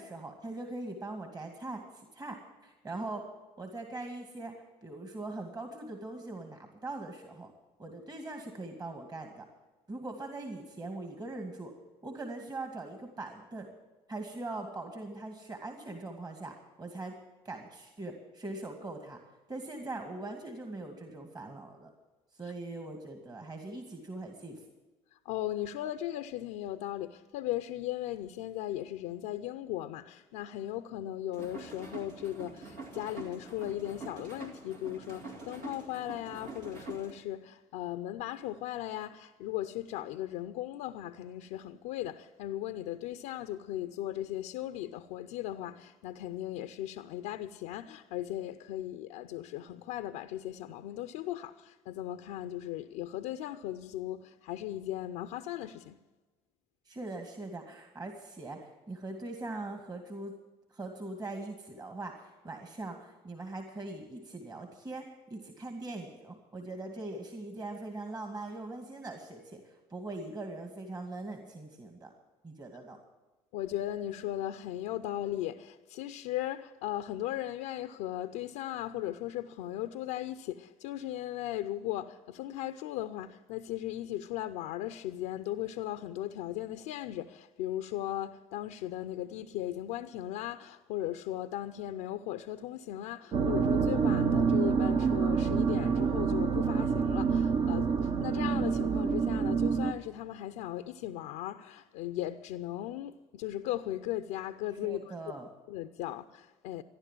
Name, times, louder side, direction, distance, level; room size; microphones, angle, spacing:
voice 1, 0.0-3.2 3.6-4.5 4.8-7.5 7.8-9.5 9.9-11.7 12.0-13.7 14.1-17.1 17.4-19.2 19.5-21.9 22.3-24.6 56.9-60.3 60.7-72.1 72.4-73.0 104.8-105.5, right 2 dB, 30° right, 2.2 m, -41 dB
voice 2, 25.1-56.0 73.5-105.1 105.7-106.8, left 13 dB, 80° left, 0.5 m, -37 dB
sound 1, 31.3-37.1, right 3 dB, 85° right, 2.6 m, -45 dB
sound 2, 93.3-99.9, right 5 dB, 50° right, 1.0 m, -27 dB
14.5 x 11.0 x 7.5 m
hypercardioid pair, 65°, 13 cm